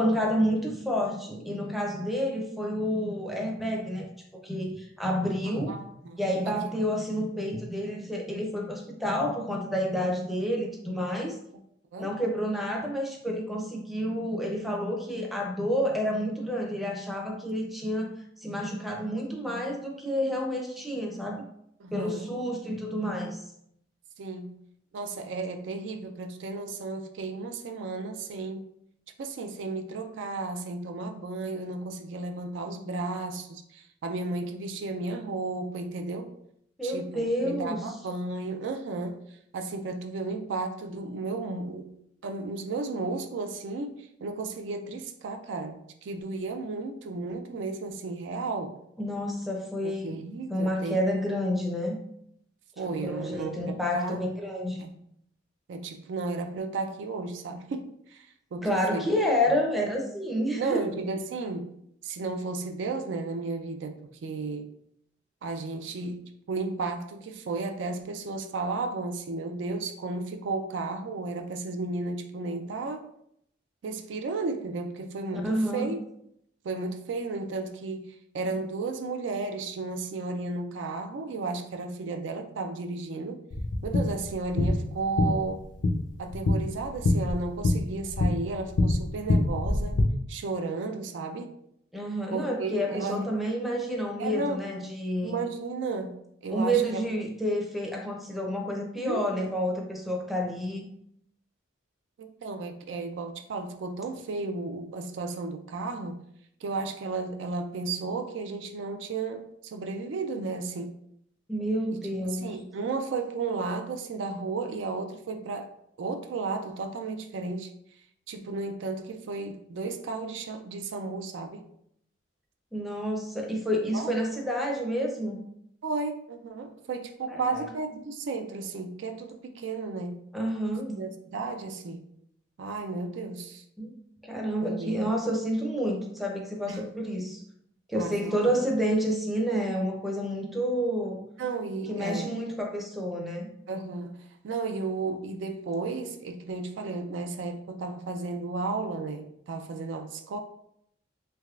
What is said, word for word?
pancada muito forte. E no caso dele foi o airbag, né? Tipo, que abriu e aí bateu assim no peito dele. Ele fe- ele foi pro hospital por conta da idade dele e tudo mais. Não quebrou nada, mas tipo, ele conseguiu. Ele falou que a dor era muito grande. Ele achava que ele tinha se machucado muito mais do que realmente tinha, sabe? Pelo Aham. susto e tudo mais. Sim. Nossa, é, é terrível. Para tu ter noção, eu fiquei uma semana sem, tipo assim, sem me trocar, sem tomar banho, eu não conseguia levantar os braços. A minha mãe que vestia a minha roupa, entendeu? Meu Tipo, me dava Deus! banho. Aham. Assim, para tu ver o impacto do meu, mu- a- os meus músculos, assim, eu não conseguia triscar, cara. Que doía muito, muito mesmo, assim, real. Nossa, É foi, foi terrível, uma queda terrível. grande, né? Tipo, Foi, eu pelo não, não jeito, um era impacto bem pra. grande. É tipo, não era pra eu estar aqui hoje, sabe? Porque Claro foi que era, terrível. era sim. Não, eu digo assim, se não fosse Deus, né, na minha vida, porque a gente, tipo, o impacto que foi, até as pessoas falavam assim, meu Deus, como ficou o carro, era para essas meninas, tipo, nem tá respirando, entendeu? Porque foi muito Aham. feio. Foi muito feio, no entanto que eram duas mulheres, tinha uma senhorinha no carro, e eu acho que era a filha dela que estava dirigindo. Meu Deus, a senhorinha ficou aterrorizada, assim, ela não conseguia sair, ela ficou super nervosa, chorando, sabe? Aham. Não, é porque Porque a pessoa ela, também imagina o é, medo, não, né? De. imagina, O eu acho medo que ela, de ter fe... acontecido alguma coisa pior, né? Com a outra pessoa que tá ali. então, é, é igual eu te falo, ficou tão feio o- a situação do carro, que eu acho que ela, ela pensou que a gente não tinha sobrevivido, né, assim. Meu E tipo assim, Deus. uma foi para um lado assim da rua e a outra foi para outro lado totalmente diferente. Tipo, no entanto, que foi dois carros de, cha- de SAMU, sabe? Nossa. E foi... isso foi Ó, na cidade mesmo? foi. Aham. Foi tipo quase Caraca. perto do centro, assim, porque é tudo pequeno, né? Aham. Na cidade, assim. Ai, meu Deus. Caramba, Foi que. bem. Nossa, eu sinto muito de saber que você passou por isso. Que eu sei que Ai, todo acidente, assim, né? É uma coisa muito. não, Que e mexe é. muito com a pessoa, né? Aham. Não, e, o, e depois, é que nem eu te falei, eu- nessa época eu estava fazendo aula, né? Tava fazendo aula de escola.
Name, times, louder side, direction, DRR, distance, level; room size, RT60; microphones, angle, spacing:
voice 1, 0.0-4.0 4.4-5.8 6.2-11.4 12.0-18.1 18.4-21.4 21.9-23.4 36.8-37.8 49.0-50.2 50.5-52.0 53.0-54.8 58.6-60.8 75.3-75.9 91.9-95.3 96.5-100.9 111.5-112.5 122.7-125.4 127.3-127.7 130.3-130.9 133.8-133.9 134.2-137.4 137.9-141.2 141.9-143.5, equal, ahead, -1 dB, 0.5 m, -29 dB
voice 2, 5.4-6.2 6.4-6.6 11.5-11.6 11.9-12.1 21.8-22.3 24.2-24.5 24.9-28.7 29.2-36.3 36.8-39.2 39.5-41.9 42.2-48.7 49.8-51.0 52.8-54.2 54.8-55.0 55.7-59.1 60.6-61.7 62.0-64.7 65.4-66.2 66.5-73.1 73.8-76.0 76.6-83.4 83.8-85.6 86.2-90.0 90.3-91.6 92.3-93.3 94.2-94.9 95.2-96.2 96.4-97.0 99.0-99.6 102.2-106.2 106.6-111.0 112.3-115.7 116.0-117.7 118.3-121.6 123.9-124.1 125.8-130.2 130.9-132.0 132.6-133.6 134.6-135.1 136.7-136.8 137.9-138.6 141.4-142.3 143.7-150.4, right 3 dB, 70° right, 6 dB, 0.3 m, -34 dB
sound 1, 83.5-90.0, left 2 dB, 75° left, 0.5 m, -26 dB
3.4 x 3.1 x 2.3 m, 0.72 s
head